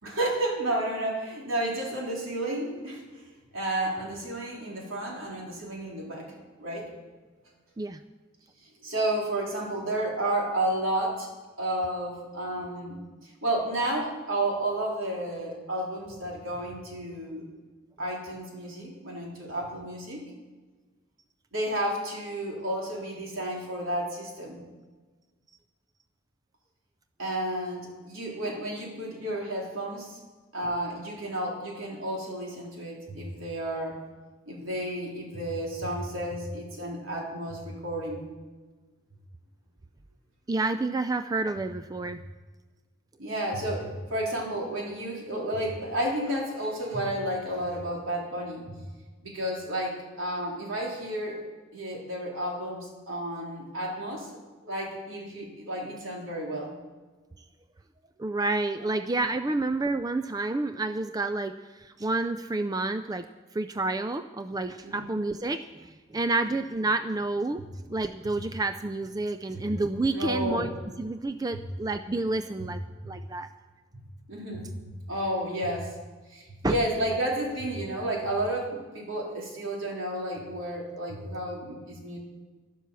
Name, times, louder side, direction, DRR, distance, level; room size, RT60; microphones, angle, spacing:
voice 1, 0.0-3.0 3.5-6.9 8.8-11.3 11.6-13.0 13.4-17.5 18.0-20.2 21.5-24.6 27.2-30.2 30.5-34.0 34.5-38.3 43.2-48.7 49.2-51.4 51.7-54.3 54.6-56.7 64.8-65.1 69.5-69.6 70.1-70.7 74.3-75.9 76.3-82.2, right 1 dB, 75° right, -2 dB, 3.8 m, -31 dB
voice 2, 40.5-42.2 58.2-63.3 63.5-67.6 67.9-70.7 71.0-72.8 73.1-73.5 76.6-76.8, right 2 dB, 20° right, 10 dB, 0.4 m, -29 dB
12.0 x 12.0 x 7.0 m, 1.3 s
head